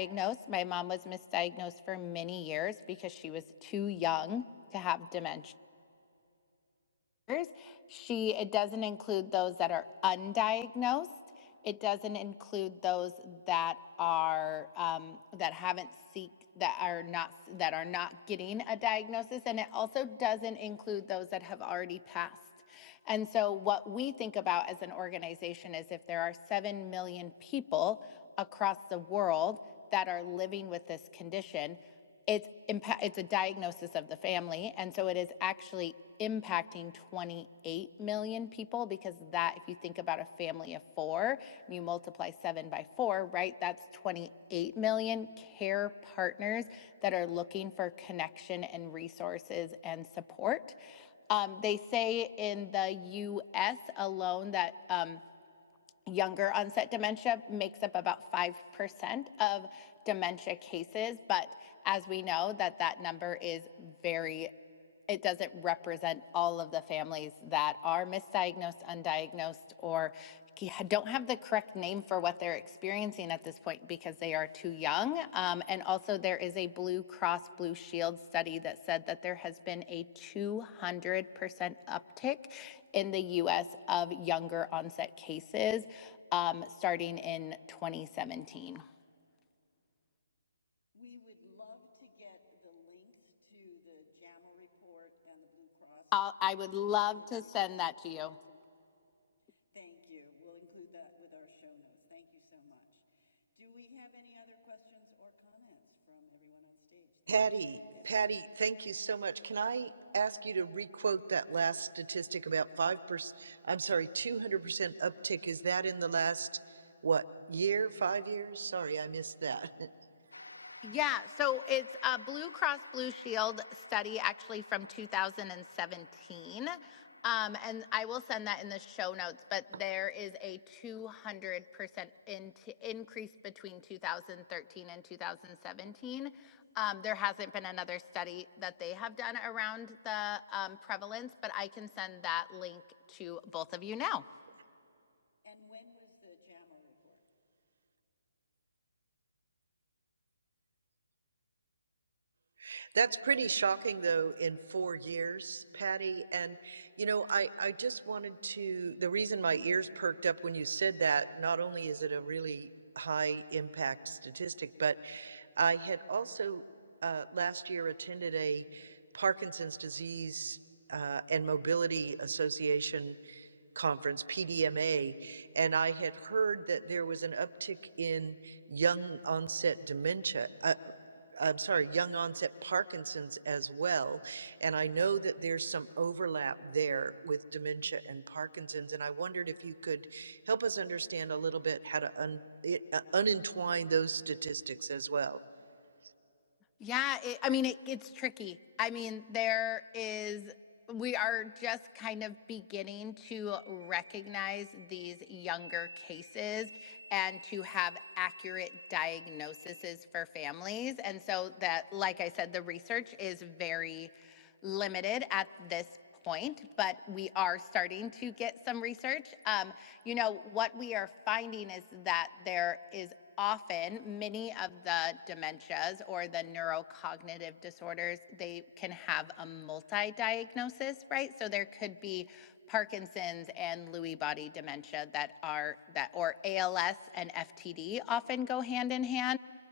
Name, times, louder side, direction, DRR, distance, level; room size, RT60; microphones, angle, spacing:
voice 1, 0.0-4.5 4.7-5.5 7.3-11.1 11.4-16.3 16.6-22.4 22.7-28.0 28.4-29.6 29.9-31.8 32.3-55.2 56.1-64.5 65.1-88.9 96.1-98.3 120.8-142.8 143.1-144.2 196.8-200.5 200.9-215.9 216.2-239.4, left 13 dB, 20° left, 17 dB, 0.5 m, -35 dB
voice 2, 90.9-96.1 96.6-97.7 98.1-98.6 99.5-107.6 107.9-108.2 145.4-147.2, left 5 dB, 65° left, 4 dB, 2.9 m, -57 dB
voice 3, 107.3-119.9 152.6-162.7 163.0-166.6 167.0-170.6 170.9-173.5 173.8-180.8 181.3-195.4, right 6 dB, 60° right, 18 dB, 0.8 m, -33 dB
sound 1, 120.3-129.6, left 2 dB, 80° left, 0.6 m, -52 dB
sound 2, 203.2-209.9, right 1 dB, 90° right, 0.6 m, -51 dB
26.5 x 23.0 x 9.7 m, 2.7 s
figure-of-eight pair, 140°, 0 cm